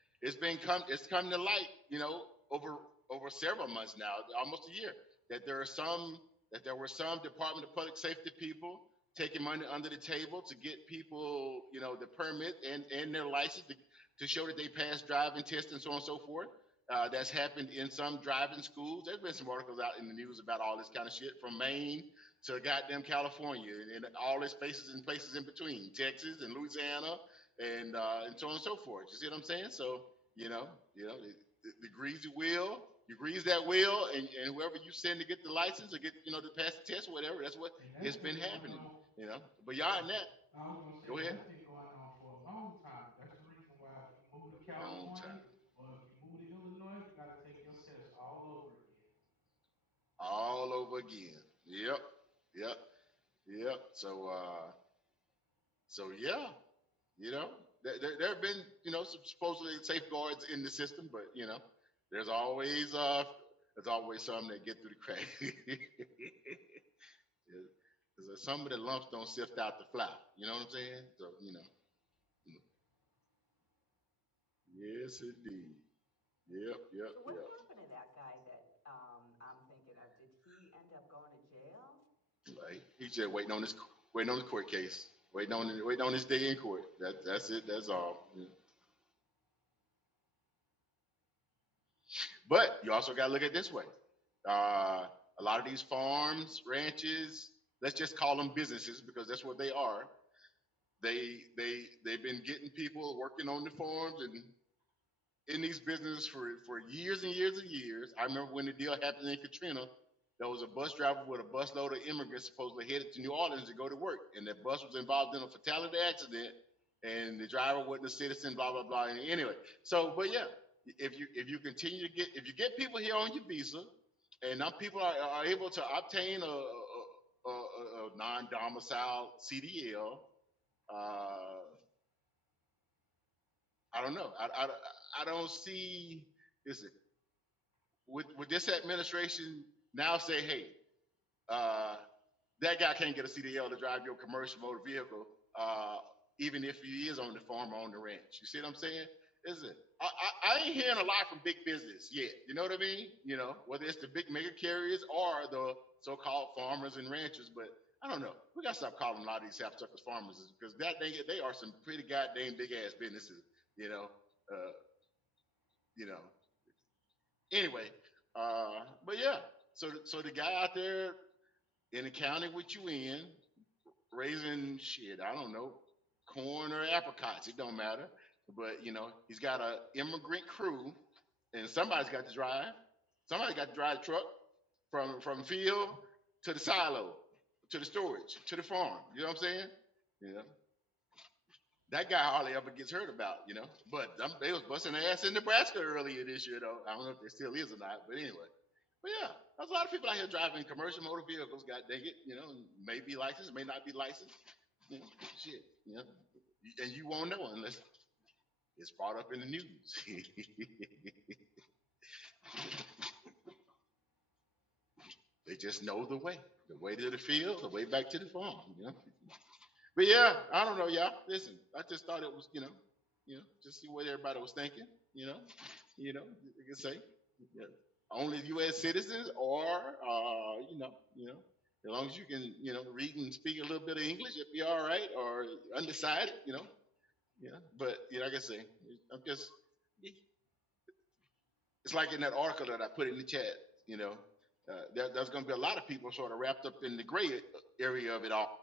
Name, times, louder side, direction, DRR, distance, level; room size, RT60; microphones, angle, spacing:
voice 1, 0.2-4.9 5.3-6.2 6.5-8.8 9.2-16.5 16.9-30.0 30.4-31.3 31.6-32.8 33.1-37.7 38.0-38.8 39.2-40.3 41.1-41.3 44.8-45.4 50.2-51.4 51.7-52.0 52.5-52.8 53.5-54.7 55.9-56.5 57.2-57.6 57.8-61.6 62.1-63.3 63.8-65.9 66.2-66.6 67.0-67.2 67.5-67.7 68.2-71.7 72.5-72.6 74.7-75.8 76.5-77.5 82.5-83.9 84.1-88.5 92.1-93.9 94.4-95.1 95.4-97.5 97.8-100.1 100.4-100.5 101.0-104.4 105.5-109.9 110.4-116.5 117.0-120.5 121.0-123.9 124.4-127.2 127.4-130.2 130.9-131.8 133.9-136.2 136.7-136.9 138.1-139.6 139.9-140.7 141.5-142.1 142.6-145.2 145.5-146.1 146.4-149.1 149.4-155.7 156.0-157.7 158.0-163.4 163.8-164.1 164.5-164.8 166.0-166.3 167.5-167.9 168.3-169.4 169.8-171.1 171.9-173.3 174.1-175.7 176.3-180.9 181.5-182.7 183.3-184.2 184.9-186.0 186.4-187.1 187.7-189.7 190.2-190.5 191.2-191.3 191.9-198.5 199.0-204.5 204.9-206.1 206.6-207.8 208.8-210.7 212.0-213.2 215.0-215.2 215.5-216.4 216.7-219.0 219.2-219.6 220.0-222.8 223.3-224.9 225.1-227.0 227.5-227.7 228.1-231.4 231.8-236.7 237.4-239.6 240.0-240.1 241.8-243.6 243.9-244.2 244.7-248.5, equal, ahead, 7 dB, 0.9 m, -39 dB
voice 2, 37.8-38.9 39.9-40.0 40.5-45.4 45.8-49.0, left 1 dB, 85° left, -4 dB, 7.1 m, -51 dB
voice 3, 77.1-82.0, left 2 dB, 45° left, 1 dB, 5.1 m, -54 dB
25.0 x 15.0 x 2.7 m, 0.77 s
cardioid pair, 60°, 40 cm